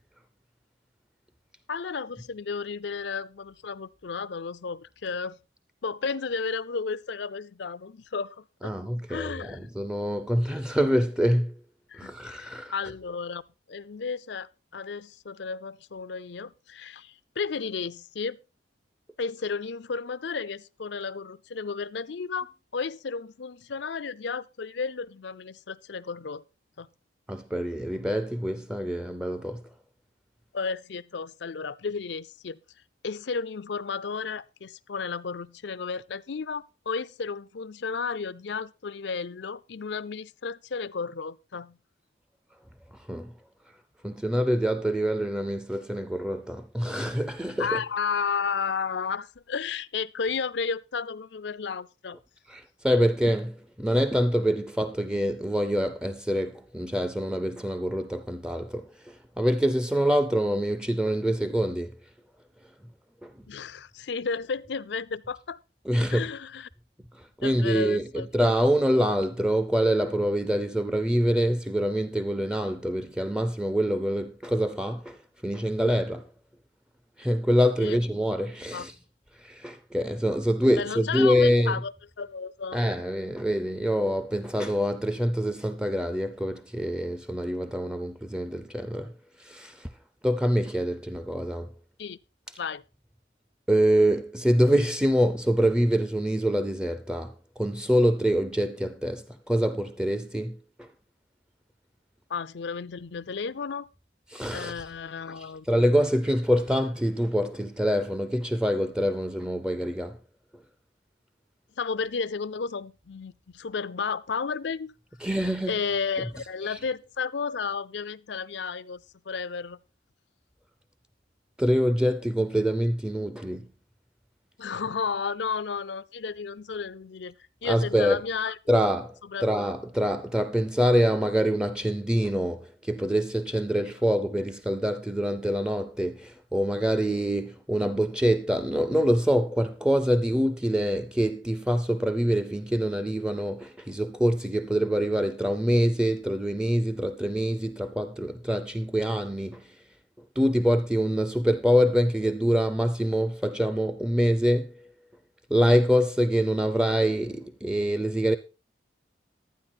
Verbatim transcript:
Allora forse mi devo ritenere una persona fortunata, non lo so, perché boh, penso di aver avuto questa capacità, non so. Ah, ok, dai, sono contento per te. Allora, e invece adesso te ne faccio una io. Preferiresti essere un informatore che espone la corruzione governativa o essere un funzionario di alto livello di un'amministrazione corrotta? Aspetta, ri- ripeti questa che è bella tosta. Eh sì, è tosta. Allora, preferiresti essere un informatore che espone la corruzione governativa o essere un funzionario di alto livello in un'amministrazione corrotta? Mm. Funzionario di alto livello in amministrazione corrotta. Ah, ecco, io avrei optato proprio per l'altra. Sai perché? Non è tanto per il fatto che voglio essere, cioè sono una persona corrotta o quant'altro, ma perché se sono l'altro mi uccidono in due secondi. Sì, in effetti è vero. È vero, Quindi adesso. tra uno e l'altro, qual è la probabilità di sopravvivere? Sicuramente quello in alto, perché al massimo quello che- cosa fa? Finisce in galera. Quell'altro Sì, invece muore. ma Che sono due, beh, non so ci avevo pensato due... a questa cosa. Eh, vedi, io ho pensato a trecentosessanta gradi, ecco perché sono arrivato a una conclusione del genere. Tocca a me chiederti una cosa. Sì, vai. Eh, se dovessimo sopravvivere su un'isola deserta con solo tre oggetti a testa, cosa porteresti? Ah, sicuramente il mio telefono. Eh, Tra le cose più importanti tu porti il telefono. Che ci fai col telefono se non lo puoi caricare? Stavo per dire, seconda cosa, un un super ba- power bank. Che... E la terza cosa, ovviamente, è la mia IQOS Forever. Tre oggetti completamente inutili. No, no, no, no, fidati, non sono inutili. Io senza la Aspetta, mia IQOS non tra, tra, sopravvivo. tra, tra pensare a magari un accendino che potresti accendere il fuoco per riscaldarti durante la notte, o magari una boccetta, no- non lo so, qualcosa di utile che ti fa sopravvivere finché non arrivano i soccorsi che potrebbero arrivare tra un mese, tra due mesi, tra tre mesi, tra quattro, tra cinque anni. Tu ti porti un super power bank che dura massimo, facciamo, un mese, l'I Q O S che non avrai e le sigarette.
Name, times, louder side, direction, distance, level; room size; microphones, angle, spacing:
voice 1, 1.7-5.4 5.8-8.7 9.1-9.7 11.9-12.1 12.7-13.4 13.7-14.5 14.7-18.4 19.2-22.5 22.7-26.4 26.8-26.9 30.5-32.6 33.0-41.8 47.6-52.2 63.5-65.6 66.1-66.7 67.4-68.3 77.8-78.0 78.7-78.9 80.8-82.8 92.0-92.2 92.6-92.8 102.3-103.9 104.5-105.6 111.8-114.9 115.7-119.8 124.6-127.4 127.6-128.6 129.3-129.5, left 5 dB, 70° left, 0.5 m, -33 dB
voice 2, 8.6-11.5 12.0-12.7 27.3-29.6 43.1-43.3 44.0-47.8 52.5-61.9 63.2-63.3 65.9-66.3 67.2-75.2 75.4-76.3 77.2-78.9 79.4-81.7 82.7-89.1 89.4-89.9 90.2-91.7 93.7-100.9 104.3-104.9 105.4-110.2 115.2-115.8 121.6-123.7 127.6-128.2 128.7-149.7 150.4-154.7 155.5-158.4, equal, 5° right, 0.5 m, -25 dB
12.0 x 9.4 x 4.3 m
head